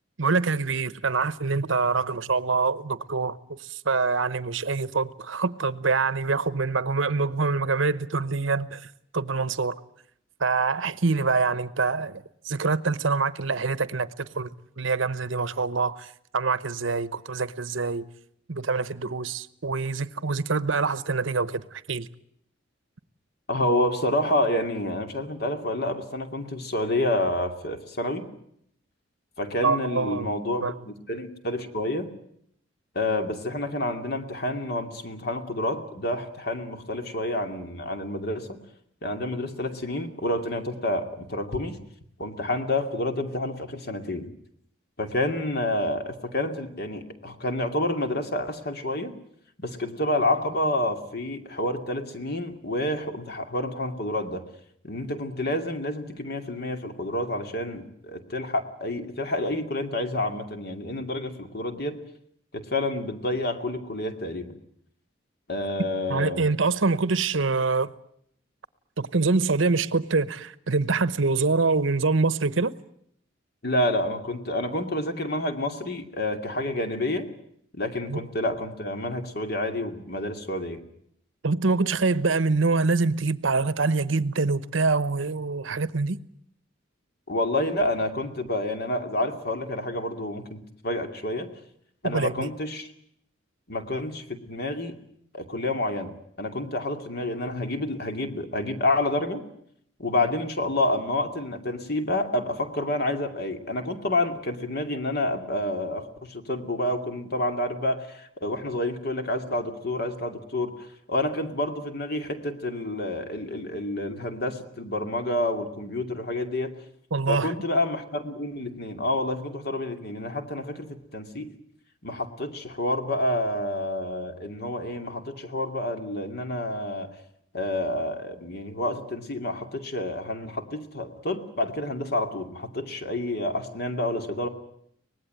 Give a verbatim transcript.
بقول لك يا كبير، انا عارف ان انت راجل ما شاء الله دكتور، ف يعني مش اي طب طب يعني بياخد من مجموعه مجموعه من المجاميع دي كليا. طب المنصوره. فاحكي لي بقى، يعني انت ذكريات ثالث ثانوي معاك اللي اهلتك انك تدخل كليه جامعه دي ما شاء الله، كانت معاك ازاي؟ كنت بذاكر ازاي؟ بتعمل ايه في الدروس؟ وذك... وذكريات بقى لحظه النتيجه وكده، احكي لي. هو بصراحة يعني أنا مش عارف أنت عارف ولا لأ، بس أنا كنت في السعودية في في الثانوي. فكان الموضوع اه. بالنسبة لي مختلف شوية. آه، بس إحنا كان عندنا امتحان هو اسمه امتحان القدرات، ده امتحان مختلف شوية عن عن المدرسة. يعني عندنا مدرسة ثلاث سنين، أولى وثانية وثالثة تراكمي. وامتحان ده قدرات ده امتحانه في آخر سنتين. فكان آه، فكانت ال- يعني كان يعتبر المدرسة أسهل شوية. بس كانت بتبقى العقبة في حوار الثلاث سنين وحوار امتحان القدرات ده. إن أنت كنت لازم لازم تجيب مية في المية في المية في القدرات علشان تلحق أي تلحق أي كلية أنت عايزها عامة، يعني لأن الدرجة في القدرات ديت كانت فعلا بتضيع كل الكليات تقريبا. يعني آه. انت اصلا ما كنتش آه، انت كنت نظام السعوديه، مش كنت بتمتحن في الوزاره ونظام مصري كده؟ لا لا، انا كنت انا كنت بذاكر منهج مصري آه كحاجه جانبيه. لكن كنت لا كنت منهج سعودي عادي ومدارس سعوديه. طب انت ما كنتش خايف بقى من ان هو لازم تجيب درجات عالية جدا وبتاع و- وحاجات من دي؟ والله لا، انا كنت بقى يعني انا عارف هقول لك على حاجه برضو ممكن تتفاجئك شويه. انا قول ما يا كبير. كنتش ما كنتش في دماغي كليه معينه. انا كنت حاطط في دماغي ان انا هجيب ال- هجيب هجيب اعلى درجه. وبعدين ان شاء الله اما وقت التنسيق بقى ابقى افكر بقى انا عايز ابقى ايه. انا كنت طبعا كان في دماغي ان انا ابقى اخش طب وبقى، وكنت طبعا ده عارف بقى. واحنا صغيرين كنت يقول لك عايز اطلع دكتور عايز اطلع دكتور. وانا كنت برضو في دماغي حته ال ال ال ال الهندسه البرمجه والكمبيوتر والحاجات ديت. فكنت والله. بقى محتار ما بين الاثنين. اه والله كنت محتار ما بين الاثنين. انا حتى انا فاكر في التنسيق ما حطيتش حوار بقى ان هو ايه ما حطيتش حوار بقى ال- ان انا آه يعني وقت التنسيق ما حطيتش هن- حطيت طب بعد كده هندسه على طول. ما حطيتش اي اسنان بقى ولا صيدله.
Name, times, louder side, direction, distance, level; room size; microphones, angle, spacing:
voice 1, 0.2-3.4 3.7-8.8 9.1-9.7 10.4-16.1 16.3-18.0 18.5-22.1 29.6-30.3 30.6-30.7 66.1-67.9 69.0-72.7 78.1-78.2 81.4-86.2 92.0-92.5 117.1-117.5, right 4 dB, 75° right, 1.0 m, -25 dB
voice 2, 23.5-28.3 29.4-32.1 32.9-38.6 39.0-41.8 42.2-44.3 45.0-49.1 49.6-54.4 54.8-62.0 62.5-64.5 65.5-66.5 73.6-77.3 77.7-80.8 87.3-91.5 92.0-92.9 93.7-95.0 95.3-96.1 96.4-99.4 100.0-110.7 111.1-116.8 117.3-121.5 122.0-127.1 127.5-134.5, left 1 dB, 50° left, 2.7 m, -29 dB
24.5 x 19.5 x 9.1 m
head